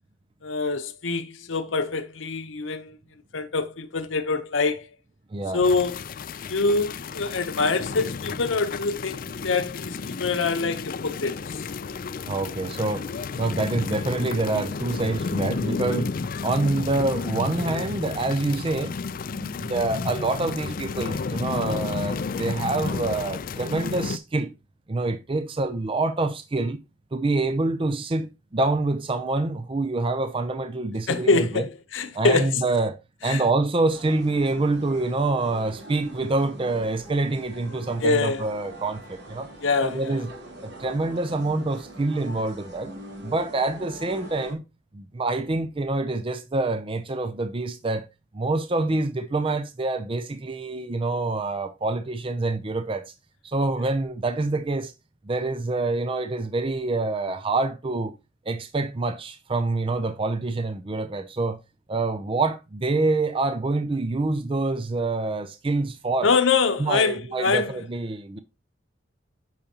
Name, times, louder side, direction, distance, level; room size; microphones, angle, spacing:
voice 1, 0.4-3.0 3.3-4.9 5.5-6.0 6.5-11.6 31.1-31.7 31.9-32.6 33.2-33.4 38.0-38.4 39.6-40.2 66.2-67.8, left 4 dB, 90° left, 0.8 m, -25 dB
voice 2, 5.3-5.6 12.3-16.1 16.4-19.0 19.4-24.5 24.9-26.8 27.1-31.6 32.1-39.5 39.8-40.3 40.6-42.9 43.2-44.6 44.9-48.1 48.3-53.1 53.4-54.9 55.2-58.2 58.5-61.6 61.9-66.3 66.8-68.4, right 2 dB, 30° right, 0.5 m, -26 dB
sound 1, 5.6-24.2, left 4 dB, 45° left, 0.4 m, -32 dB
sound 2, 33.9-44.5, right 1 dB, 65° right, 2.7 m, -43 dB
8.7 x 5.7 x 2.9 m
head